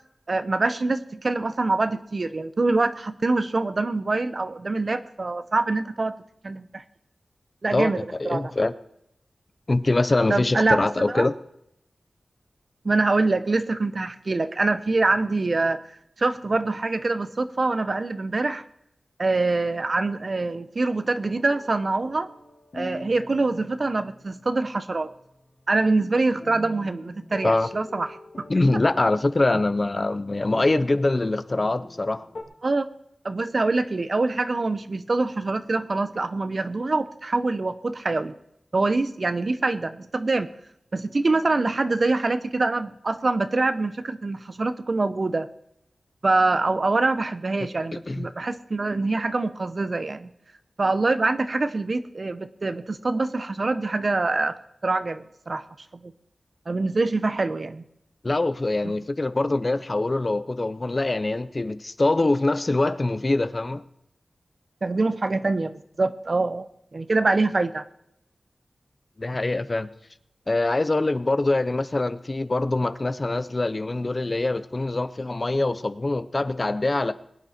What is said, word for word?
آه، ما بقاش الناس بتتكلم اصلا مع بعض كتير، يعني طول الوقت حاطين وشهم قدام الموبايل او قدام اللاب، فصعب ان انت تقعد تتكلم وتحكي. لا اه، جامد دي الاختراع حقيقة ده. فعلا. انت مثلا طب مفيش لا اختراعات بص او كده؟ بقى، ما انا هقول لك لسه كنت هحكي لك. انا في عندي آه، شفت برضو حاجه كده بالصدفه وانا بقلب امبارح، آه، عن آه، في روبوتات جديده صنعوها، آه، هي كل وظيفتها انها بتصطاد الحشرات. انا بالنسبه لي الاختراع ده مهم، ما تتريقش اه. لو سمحت. لا على فكرة انا ما يعني مؤيد جدا للاختراعات بصراحة. اه بص هقول لك ليه. اول حاجه هو مش بيصطادوا الحشرات كده وخلاص، لا هم بياخدوها وبتتحول لوقود حيوي. هو ليه يعني ليه فايده استخدام. بس تيجي مثلا لحد زي حالاتي كده، انا اصلا بترعب من فكره ان الحشرات تكون موجوده. ف او او انا ما بحبهاش، يعني بت- بحس ان إن هي حاجه مقززه يعني. فالله يبقى عندك حاجه في البيت آه، بت... بتصطاد بس الحشرات، دي حاجه اختراع جامد الصراحه، مش حبوب. انا بالنسبه لي شايفاه حلو يعني. لا وف- يعني فكرة برضه ان هي تحوله لوقود عموما، لا يعني انت بتصطاده وفي نفس الوقت مفيدة، فاهمة؟ تستخدمه في حاجه تانية بالظبط، اه آه. يعني كده بقى ليها فايده. ده حقيقة فعلا. آه عايز اقول لك برضه، يعني مثلا في برضه مكنسة نازلة اليومين دول اللي هي بتكون نظام فيها مية وصابون وبتاع، بتعديها على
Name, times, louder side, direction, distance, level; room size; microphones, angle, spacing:
voice 1, 0.3-6.1 6.4-6.8 7.6-8.5 10.3-10.9 11.1-11.3 12.8-15.8 16.2-18.6 19.2-22.3 22.7-25.1 25.7-28.1 32.6-32.9 33.2-38.3 38.7-40.5 40.9-45.5 46.2-50.3 50.8-54.6 54.8-55.6 56.0-56.1 56.7-57.8 64.8-65.7 66.0-66.7 66.9-67.8, right 3 dB, 55° right, 0.8 m, -24 dB
voice 2, 7.7-8.7 9.7-11.3 27.4-27.7 28.5-32.2 48.1-48.3 58.2-63.8 69.2-69.9 70.5-77.1, left 2 dB, 40° left, 0.7 m, -24 dB
sound 1, 21.5-32.4, left 2 dB, 60° left, 2.6 m, -44 dB
21.0 x 9.1 x 4.4 m
wide cardioid pair, 65°, 0 cm